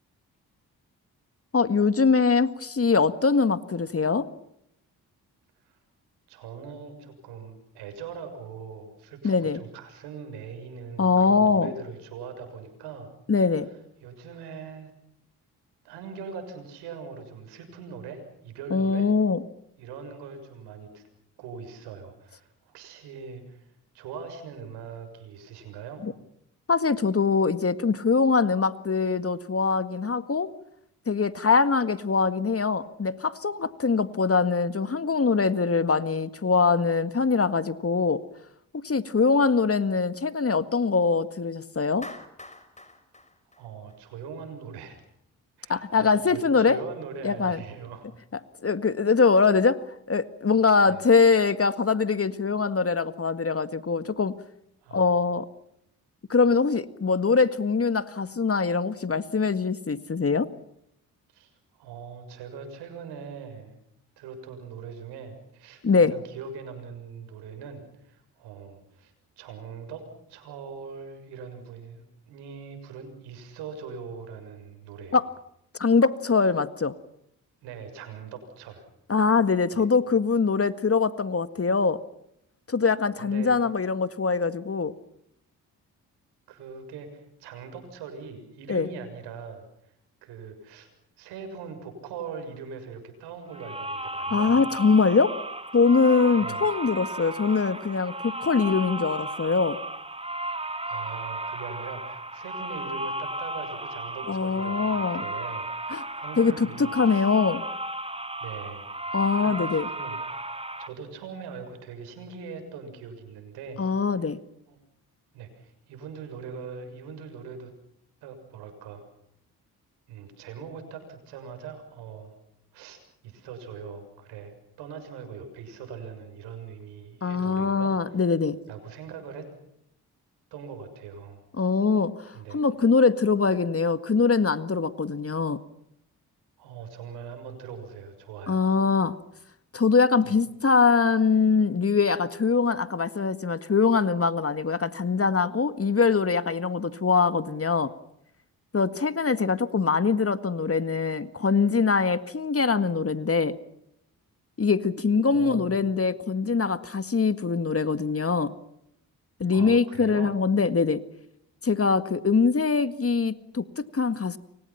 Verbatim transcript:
어, 요즘에 혹시 어떤 음악 들으세요? 저는 조금 애절하고 슬프고 좀 네네. 가슴 메이는 그런 어, 노래들을 좋아하다 보니까 네네. 요즘에 한결같은 취향으로 좀 슬픈 노래, 이별 노래 오, 이런 걸 좀 많이 듣고 있어요. 혹시 좋아하시는 음악이 있으신가요? 사실 저도 이제 좀 조용한 음악들도 좋아하긴 하고 되게 다양하게 좋아하긴 해요. 근데 팝송 같은 것보다는 좀 한국 노래들을 많이 좋아하는 편이라 가지고 혹시 조용한 노래는 최근에 어떤 거 들으셨어요? 어, 조용한 노래. 아, 약간 어, 슬픈 노래? 조용한 노래 약간 아니에요. 아, 저, 그, 저 뭐라 해야 되죠? 에, 뭔가 네. 제가 받아들이기엔 조용한 노래라고 받아들여가지고 조금 아, 어 그러면 혹시 뭐 노래 종류나 가수나 이런 거 혹시 말씀해 주실 수 있으세요? 어, 제가 최근에 들었던 노래 중에 가장 네. 기억에 남는 노래는 어, 정덕철이라는 분이 부른 있어줘요라는 노래예요. 어, 장덕철 맞죠? 네, 장덕철. 아, 네네. 네. 저도 그분 노래 들어봤던 것 같아요. 저도 약간 근데 잔잔하고 이런 거 좋아해가지고. 그게 장덕철이 이름이 네. 아니라 그 세 분 보컬 이름에서 이렇게 따온 걸로 알고 있는데 아, 맞나요? 정말요? 저는 네. 처음 들었어요. 저는 그냥 보컬 이름인 줄 알았어요. 아, 그게 아니라 세 분의 이름을 딱 따가지고 장덕철이라고 어, 이렇게 한 되게 곡이, 독특하네요. 네, 아, 네네. 그래가지고 저도 처음에 알고 되게 신기했던 기억이 있는데, 아, 네. 네, 이분들 노래가, 이분들 노래도 딱 뭐랄까, 음, 제목을 딱 듣자마자, 어, 있어줘요. 그래, 떠나지 말고 옆에 있어달라는 이런 의미의 노래인가? 아, 네네네. 라고 생각을 했던 것 같아요. 어, 근데, 한번 그 노래 들어봐야겠네요. 그 노래는 안 들어봤거든요. 어, 정말 한번 들어보세요. 좋아요. 아, 저도 약간 네. 비슷한 류의 약간 조용한, 아까 말씀하셨지만 조용한 음악은 아니고 약간 잔잔하고 이별 노래 약간 이런 것도 좋아하거든요. 그래서 최근에 제가 조금 많이 들었던 노래는 권진아의 핑계라는 노래인데 이게 그 김건모 오, 노래인데 권진아가 다시 부른 노래거든요. 아, 리메이크를 한 그래요? 건데, 네네. 제가 그 음색이 독특한 가수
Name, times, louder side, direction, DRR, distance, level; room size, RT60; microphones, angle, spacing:
voice 1, 1.5-4.3 9.2-9.6 11.0-11.7 13.3-13.7 18.7-19.4 26.0-26.1 26.7-30.5 31.1-38.2 38.8-42.1 45.7-46.8 47.2-47.6 48.6-49.8 50.1-54.4 54.9-55.5 56.3-60.5 65.8-66.1 75.1-75.3 75.8-76.9 79.1-82.0 82.7-84.9 88.7-88.9 94.3-95.3 95.7-99.8 104.3-105.2 105.9-106.0 106.4-106.5 106.8-107.6 109.1-109.9 113.8-114.4 127.2-128.6 131.6-132.1 132.5-135.6 138.5-139.2 139.7-147.9 148.7-153.6 154.6-158.5 159.4-161.0 161.6-164.4, left 5 dB, 35° left, 12 dB, 1.9 m, -23 dB
voice 2, 6.3-13.1 14.0-14.9 15.8-19.1 19.8-21.0 21.4-23.7 23.9-26.0 43.6-45.0 45.6-48.1 50.9-51.0 54.8-55.0 61.3-63.8 64.2-70.0 70.3-75.2 77.6-78.9 79.8-79.9 83.2-83.5 86.5-89.7 90.2-90.9 91.2-94.7 96.3-96.6 100.8-107.3 108.4-108.9 109.3-110.2 110.8-113.8 114.7-114.8 115.3-117.7 118.2-119.0 120.1-122.4 122.7-128.4 128.7-129.5 130.5-131.4 132.3-132.6 136.6-138.7 140.2-140.4 155.3-155.7 159.5-160.3, right 6 dB, 90° right, 7 dB, 6.8 m, -41 dB
Clapping, 42.0-44.3, left 2 dB, 15° left, 5.4 m, -45 dB
sound 1, 93.5-110.9, right 1 dB, 15° right, 2.9 m, -34 dB
30.0 x 25.0 x 5.9 m, 0.76 s
supercardioid pair, 50°, 39 cm